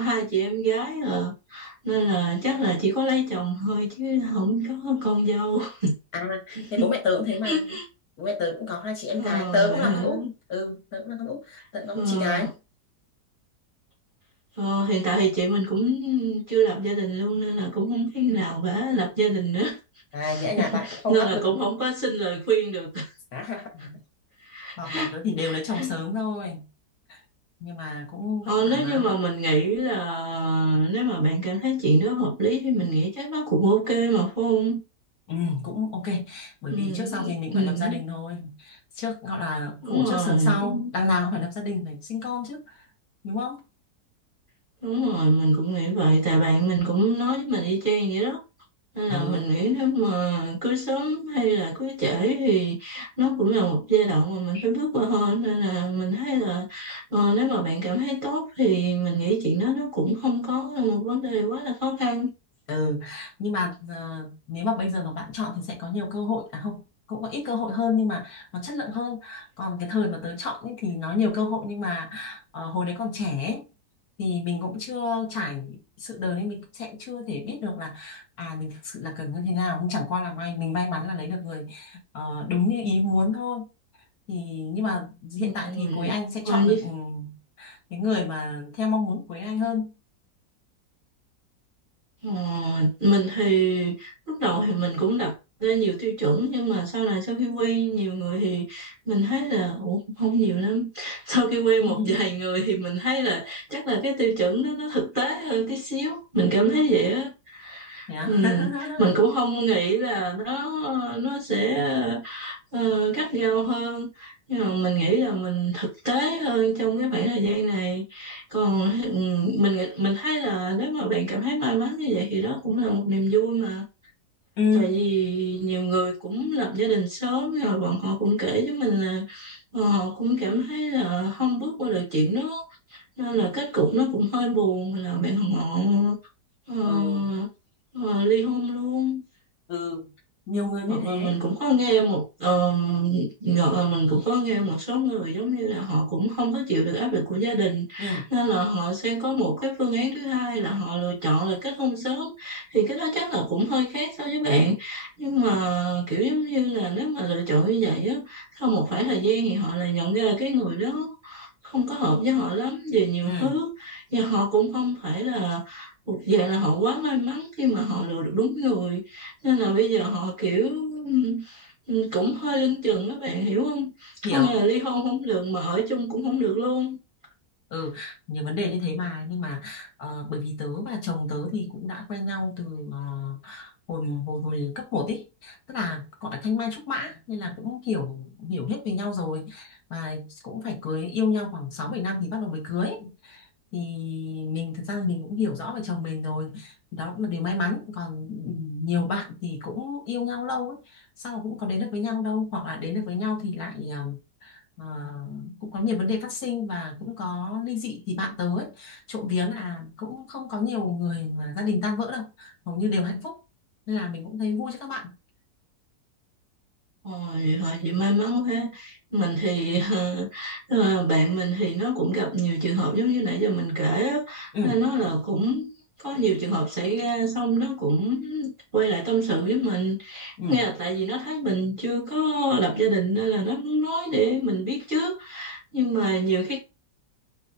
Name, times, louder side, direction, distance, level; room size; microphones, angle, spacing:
voice 1, 0.0-5.9 6.5-6.9 7.4-7.8 9.2-10.3 11.9-12.5 14.6-19.8 20.2-23.1 24.4-25.1 25.4-26.0 28.5-34.8 36.7-38.0 39.8-40.9 44.8-48.4 48.9-62.3 85.4-86.1 86.4-86.8 92.2-108.7 109.0-123.8 124.7-132.6 132.9-136.2 136.7-137.5 137.9-139.2 140.9-177.0 217.0-225.7 226.0-236.6, right 1 dB, 40° right, 0.8 m, -25 dB
voice 2, 6.1-7.7 8.2-10.2 10.5-12.5 20.1-21.7 23.3-24.0 24.8-26.6 27.1-27.2 27.6-29.0 35.3-42.8 43.2-43.6 49.1-49.5 54.5-54.7 62.7-66.8 67.1-73.6 74.2-83.7 84.3-89.9 101.8-102.2 108.1-109.1 124.6-125.0 136.9-137.2 139.7-140.1 140.5-141.3 148.0-148.3 163.3-163.5 174.2-174.5 177.7-193.5 193.7-213.4 213.9-215.1 224.5-224.8 230.4-230.5, left 4 dB, 65° left, 1.3 m, -29 dB
4.5 x 2.1 x 2.6 m
omnidirectional pair, 1.8 m